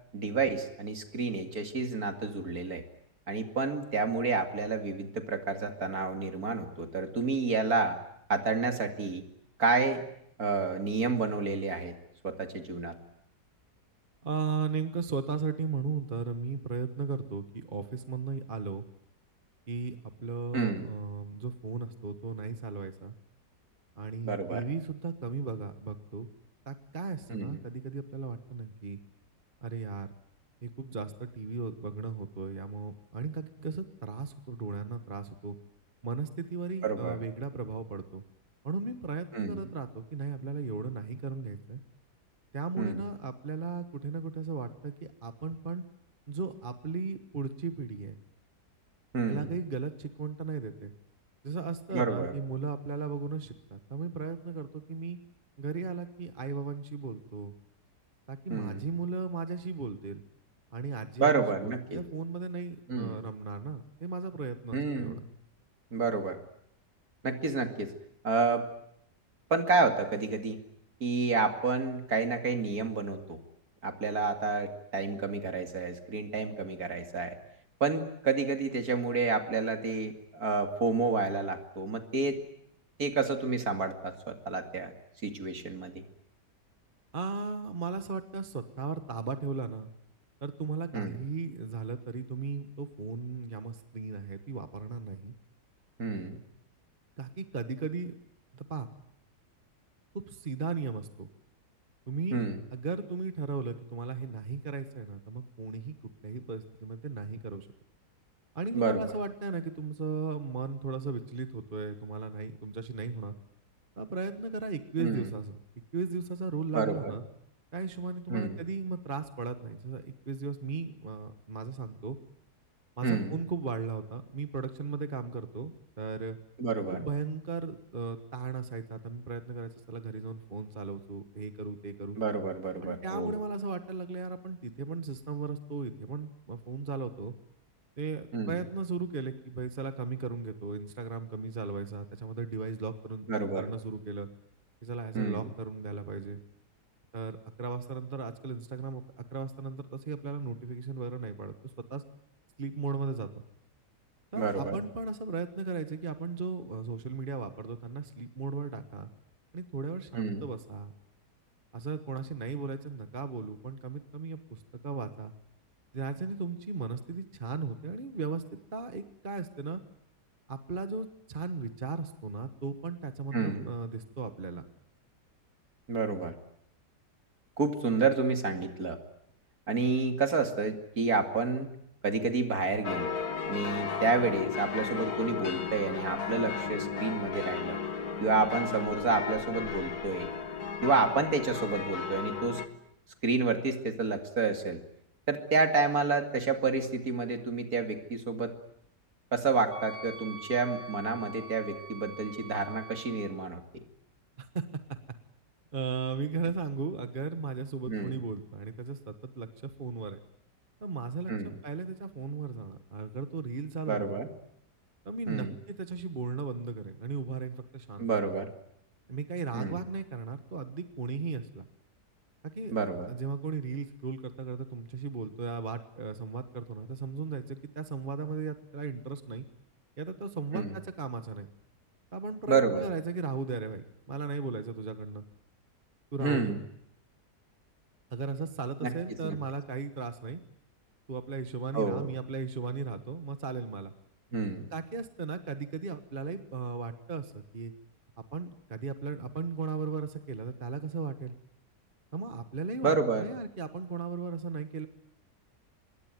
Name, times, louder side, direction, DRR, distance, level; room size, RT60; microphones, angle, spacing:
voice 1, 0.1-2.8 3.3-8.0 8.3-9.2 9.6-10.0 10.4-11.9 12.2-12.9 20.5-20.9 24.2-24.6 27.3-27.6 36.8-37.2 39.3-39.7 42.8-43.0 49.1-49.5 51.9-52.3 58.5-58.9 61.2-62.0 62.9-63.2 64.7-65.2 65.9-66.4 67.2-67.9 68.2-68.6 69.5-70.6 71.0-73.4 73.8-77.4 77.8-82.4 83.0-84.9 85.2-86.0 90.9-91.2 96.0-96.4 102.3-102.6 108.7-109.0 115.0-115.3 116.7-117.2 118.3-118.6 123.0-123.4 126.6-127.0 132.2-133.3 138.3-138.6 143.3-143.7 145.1-145.5 154.4-154.8 160.1-160.5 173.3-173.7 175.9-176.3 177.6-179.0 179.7-181.7 182.0-183.1 183.5-187.8 188.2-190.3 190.8-192.6 193.2-194.8 195.3-198.5 199.3-203.8 207.9-208.2 211.3-211.5 213.9-214.3 215.3-215.6 218.0-218.5 219.5-219.8 222.7-223.1 230.5-230.7 232.5-232.9 236.2-236.6 238.8-238.9 239.2-239.4 241.7-242.1 244.3-244.7 252.8-253.2, right 4 dB, 60° right, 6 dB, 2.9 m, -29 dB
voice 2, 14.2-18.8 19.7-23.1 24.0-26.3 26.7-29.0 29.6-30.1 30.6-35.6 36.0-38.2 38.6-41.8 42.5-45.8 46.3-48.1 49.3-50.9 51.4-55.2 55.6-57.5 58.3-60.2 60.7-65.3 87.1-89.9 90.4-95.3 97.2-98.1 98.5-98.9 100.1-101.3 102.1-102.4 102.7-106.0 106.2-107.7 108.5-113.3 114.0-115.6 115.9-117.2 117.7-122.2 123.0-126.4 126.9-132.2 132.8-137.3 138.0-143.3 143.5-144.3 144.8-146.4 147.1-151.5 151.9-152.0 152.6-153.4 154.3-159.1 159.5-160.9 161.7-165.3 165.9-168.4 168.7-169.8 170.5-174.6 204.4-204.6 205.7-210.2 210.8-214.2 215.0-218.4 219.1-221.7 222.4-222.7 223.1-229.4 230.0-231.5 232.1-235.2 236.1-236.5 238.1-240.4 241.1-243.9 244.7-247.7 248.3-251.4 252.1-254.9, right 5 dB, 35° right, 9 dB, 1.4 m, -36 dB
sound 1, 182.8-192.7, left 6 dB, 60° left, 2.1 m, -34 dB
Wind instrument woodwind instrument, 199.7-203.3, right 3 dB, 40° left, 3.9 m, -45 dB
25.5 x 21.5 x 9.3 m, 0.74 s
omnidirectional pair, 1.8 m